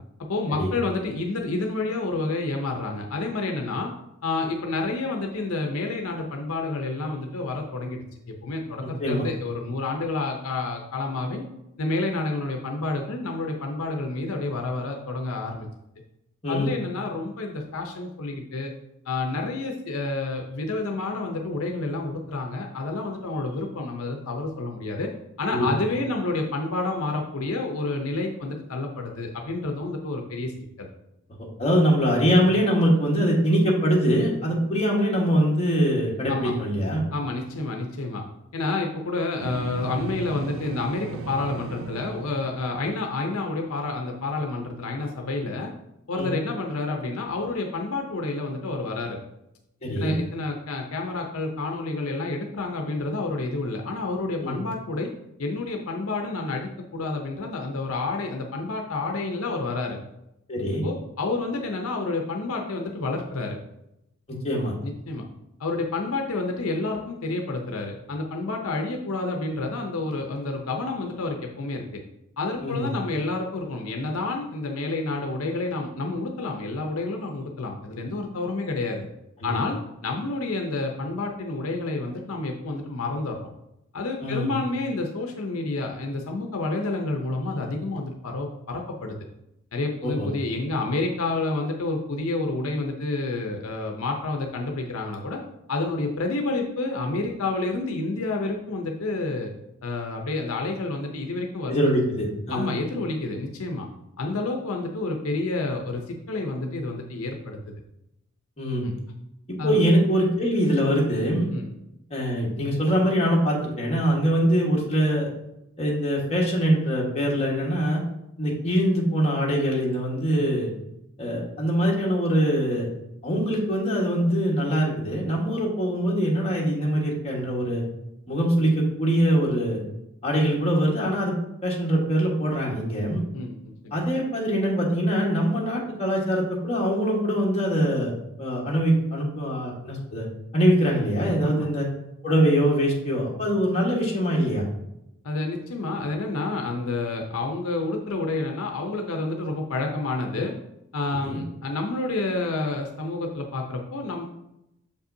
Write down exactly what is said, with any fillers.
அப்போ சரி. மக்கள் வந்துட்டு இந்த இதன் வழியா ஒரு வகையா ஏமாறுறாங்க. அதே மாரி என்னன்னா, ஆ இப்ப நெறைய வந்துட்டு இந்த மேலை நாட்டு பண்பாடுகள் எல்லாம் வந்துட்டு வரத் தொடங்கிடுச்சு. எப்பவுமே தொடக்கத்துல நிச்சயமா. இருந்தே ஒரு நூறு ஆண்டுகளா கா காலமாவே இந்த மேலை நாடுகளுடைய பண்பாடுகள் நம்மளுடைய பண்பாடுகள் மீது அப்படியே வர வர தொடங்க ஆரம்பிச்சுருச்சு. அதுல ம். என்னன்னா, ரொம்ப இந்த ஃபேஷன் சொல்லிக்கிட்டு, அ நெறைய ஸ் அ விதவிதமான வந்துட்டு உடைகள் எல்லாம் உடுத்துறாங்க. அதெல்லாம் வந்துட்டு அவங்களோட விருப்பம். நம்ம அத தவறு சொல்ல முடியாது. ஆனா, கண்டிப்பா. அதுவே நம்மளுடைய பண்பாடா மாறக்கூடிய ஒரு நிலைக்கு வந்துட்டு தள்ளப்படுது. அப்படின்றதும் வந்துட்டு ஒரு பெரிய சிக்கல். ஓஹோ! அதாவது நம்மள அறியாமலே நமக்கு வந்து அது திணிக்கப்படுது. அது புரியாமலே நம்ம வந்து ஆமா. கடைப்பிடிக்கிறோம் இல்லையா? ஆமா. நிச்சயமா, நிச்சயமா. ஏன்னா, இப்ப கூட அ அண்மையில வந்துட்டு இந்த அமெரிக்க பாராளுமன்றத்தில அ அ ஐநா ஐநாவுடைய பாரா அந்த பாராளுமன்றத்தில ஐநா சபையில ஒருத்தர் ம். என்ன பண்றாரு அப்டின்னா, அவருடைய பண்பாட்டு உடையில வந்துட்டு அவர் வராரு. சரி. இத்தன இத்தன கே கேமராக்கள், காணொளிகள் எல்லாம் எடுக்குறாங்க அப்டின்றது அவருடைய இது இல்ல. ஆனா அவருடைய ம். பண்பாட்டு உடை, என்னுடைய பண்பாடு நான் அழிக்கக்கூடாது அப்டின்ற அந்த அந்த ஒரு ஆடை, அந்த பண்பாட்டு ஆடையில அவர் வராரு. சரி. அப்போ அவர் வந்துட்டு என்னன்னா, அவருடைய பண்பாட்டை வந்துட்டு வளர்க்கிறாரு. நிச்சயமா. நிச்சயமா. அவருடைய பண்பாட்டை வந்துட்டு எல்லாருக்கும் தெரியப்படுத்துறாரு. அந்த பண்பாட்ட அழியக்கூடாது அப்படின்றத அந்த ஒரு அந்த ஒரு கவனம் வந்துட்டு அவருக்கு எப்பவுமே இருக்கு. அதற்போல தான் ம்ஹ்ம். நம்ம எல்லாருக்கும் இருக்கணும். என்னதான் இந்த மேலை நாடு உடைகளை நாம் நம்ம உடுத்தலாம். எல்லா உடைகளும் நாம் உடுத்தலாம். அதுல எந்த ஒரு தவறுமே கிடையாது. ஆனால், கண்டிப்பா. நம்மளுடைய இந்த பண்பாட்டின் உடைகளை வந்துட்டு நாம எப்போ வந்துட்டு மறந்தர்றோம். அது ம். பெரும்பான்மையா இந்த சோசியல் மீடியா, இந்த சமூக வலைதளங்கள் மூலமா அது அதிகமா வந்துட்டு பரவ பரப்பப்படுது. நெறைய புது ஓஹோ! புதிய எங்க அமெரிக்காவுல வந்துட்டு ஒரு புதிய ஒரு உடை வந்துட்டு மாற்றம் வந்து கண்டுபிடிக்கிறாங்கன்னா கூட, அதனுடைய பிரதிபலிப்பு அமெரிக்காவிலிருந்து இந்தியா வரைக்கும் வந்துட்டு, அ அப்படியே அந்த அலைகள் வந்துட்டு இதுவரைக்கும் வருது. எதிரொலிக்குது. ஆ. ஆமா, எதிரொலிக்குது. நிச்சயமா. அந்த அளவுக்கு வந்துட்டு ஒரு பெரிய ஒரு சிக்கலை வந்துட்டு இது வந்துட்டு ஏற்படுத்துது. ம். ம். இப்போ அது எனக்கு ஒரு கேள்வி இதுல வருது. ம். அ நீங்க சொல்ற மாரி நானும் பார்த்துருக்கேன். ஏன்னா, அங்க வந்து ஒரு சில இந்த ஃபேஷன் என்ற பேர்ல என்னன்னா, இந்த கிழிந்து போன ஆடைகள், இந்த வந்து அந்த மாதிரியான ஒரு அவங்களுக்கு வந்து அது வந்து நல்லா இருக்குது. நம்ம ஊர்ல போகும்போது, என்னடா இது இந்த மாரி இருக்கேன்ற ஒரு முகம் சுளிக்கக்கூடிய ஒரு ஆடைகள் கூட வருது. ஆனா, அது ஃபேஷன்ற பேர்ல போடுறாங்க இங்க. ம். நிச்சயமா. அதே மாதிரி என்னன்னு பார்த்தீங்கன்னா, நம்ம நாட்டு கலாச்சாரத்த கூட அவங்களும் கூட வந்து அத அ அனுபவி அனுப என்ன சொல்றது? அணிவிக்கிறாங்க இல்லையா? ஏதாவது ஆமா. இந்த புடவையோ, வேஷ்டியோ அப்ப அது ஒரு நல்ல விஷயமா இல்லையா? அது நிச்சயமா. அது என்னன்னா, அந்த அவங்க உடுத்துற உடை என்னன்னா, அவங்களுக்கு அது வந்துட்டு ரொம்ப பழக்கமானது. சரி. ஆம் நம்மளுடைய சமூகத்தில பார்க்கிறப்போ, நம்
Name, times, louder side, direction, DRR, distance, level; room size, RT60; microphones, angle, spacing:
voice 1, 0.3-3.9 4.2-11.4 11.8-15.7 16.5-18.7 19.1-25.1 25.4-30.5 30.8-30.9 36.3-36.6 37.1-38.2 38.5-45.7 46.1-49.2 50.0-55.1 55.4-60.0 60.8-63.6 64.8-65.3 65.6-72.0 72.4-79.1 79.4-83.5 83.9-89.2 89.7-95.4 95.7-99.5 99.8-101.7 102.5-103.9 104.2-107.6 108.8-108.9 109.6-109.8 111.5-111.7 133.3-133.5 133.8-133.9 141.4-141.7 145.2-150.6 150.9-154.3, left 3 dB, 75° left, 2 dB, 0.7 m, -29 dB
voice 2, 8.8-9.2 16.4-16.7 25.5-25.7 31.3-37.0 46.1-46.3 49.8-50.2 54.4-54.6 60.5-60.8 64.4-64.7 72.6-72.9 79.4-79.6 84.2-84.5 90.0-90.3 101.7-102.7 108.6-108.9 109.6-111.5 112.1-115.3 115.8-118.0 118.4-120.7 121.2-122.9 123.2-127.8 128.3-129.8 130.2-131.4 131.6-133.2 133.9-140.3 140.5-141.9 142.2-144.7 151.2-151.4, equal, 30° left, -3 dB, 1.4 m, -23 dB
sound 1, 39.4-43.4, right 5 dB, 60° right, 0.4 m, -36 dB
6.7 x 5.4 x 2.7 m, 0.85 s
head